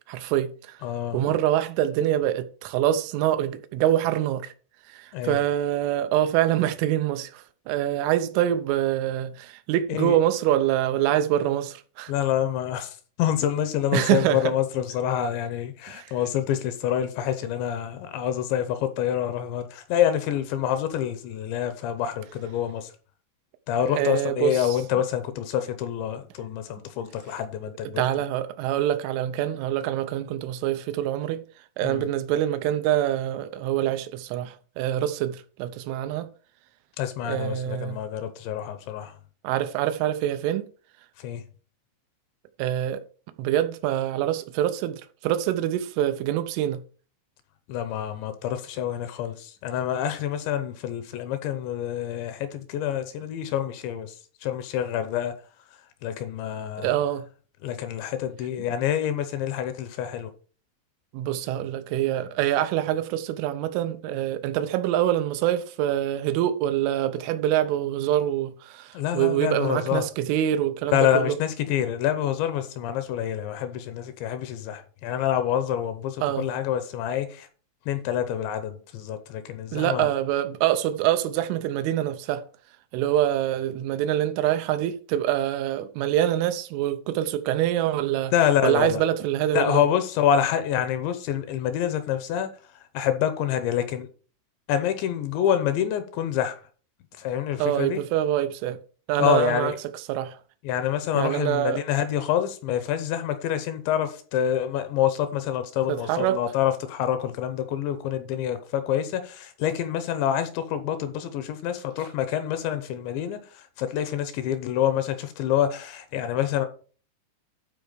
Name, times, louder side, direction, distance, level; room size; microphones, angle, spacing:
voice 1, 0.1-0.8 1.1-4.5 4.9-12.1 13.9-14.5 15.9-16.1 23.9-24.7 28.0-31.4 31.8-36.3 37.3-38.0 39.4-40.7 42.6-43.0 43.4-46.8 56.8-57.2 61.1-71.4 76.2-76.5 79.7-82.4 82.9-88.3 88.6-89.8 97.6-98.8 99.1-99.7 100.1-100.4 101.1-101.8 105.9-106.4, right 12 dB, 90° right, 3.2 m, -25 dB
voice 2, 0.8-1.2 5.1-5.4 9.9-10.2 12.1-22.9 23.7-28.0 31.8-32.1 37.0-39.2 41.2-41.4 47.7-54.2 54.4-55.3 56.0-56.9 57.6-60.3 68.9-70.1 70.9-77.5 77.9-80.1 88.3-89.0 89.5-92.5 92.9-94.1 94.7-96.6 97.2-98.0 99.2-99.8 100.6-116.7, left 10 dB, 80° left, 2.9 m, -27 dB
12.0 x 4.5 x 5.0 m
omnidirectional pair, 5.6 m